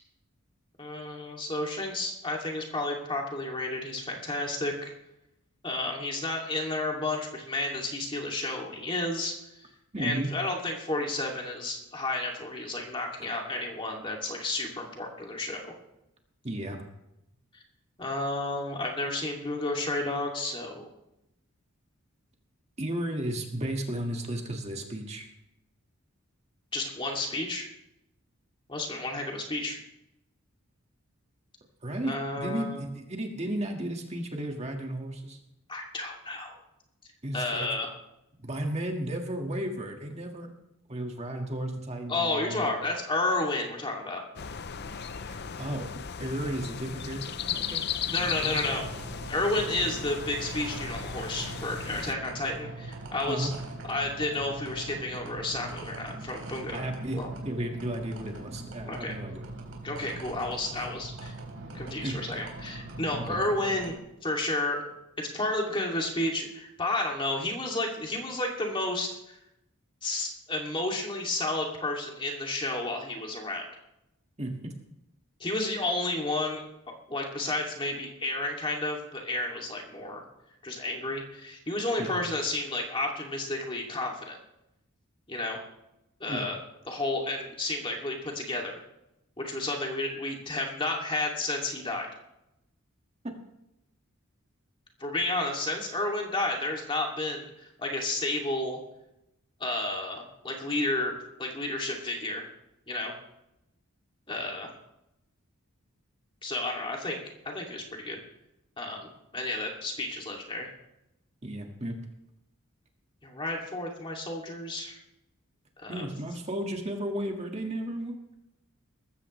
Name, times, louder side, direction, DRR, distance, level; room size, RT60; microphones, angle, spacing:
voice 1, 0.8-4.9 5.6-9.3 10.0-15.7 18.0-20.9 26.7-27.7 28.7-29.8 32.0-32.8 35.7-36.6 37.3-37.9 42.1-44.3 48.1-48.8 49.3-53.5 53.9-56.8 57.1-57.3 58.9-59.2 59.8-61.3 61.7-63.9 64.2-64.8 65.2-69.4 70.0-73.7 75.4-80.2 80.6-84.4 85.3-85.6 86.2-86.6 86.9-88.8 89.4-92.1 95.0-98.8 99.6-102.5 102.9-103.1 104.3-104.7 106.4-107.2 107.4-108.2 108.8-110.7 113.2-115.0 115.8-116.0, left 2 dB, 25° left, 0 dB, 2.5 m, -31 dB
voice 2, 9.9-10.3 16.4-16.8 22.8-25.3 31.8-35.4 37.2-37.7 38.4-40.5 40.9-42.8 45.3-45.9 46.2-47.8 48.4-48.8 53.3-53.5 56.7-57.2 57.5-59.5 62.0-62.2 63.1-63.4 74.4-74.8 82.0-82.2 86.3-86.5 93.2-93.4 111.4-112.0 115.9-118.2, right 1 dB, 30° right, 2 dB, 1.7 m, -34 dB
sound 1, 44.4-52.2, left 7 dB, 50° left, 0.6 m, -36 dB
sound 2, 48.2-63.9, right 2 dB, 85° right, 3.7 m, -41 dB
19.5 x 15.0 x 3.2 m, 0.85 s
head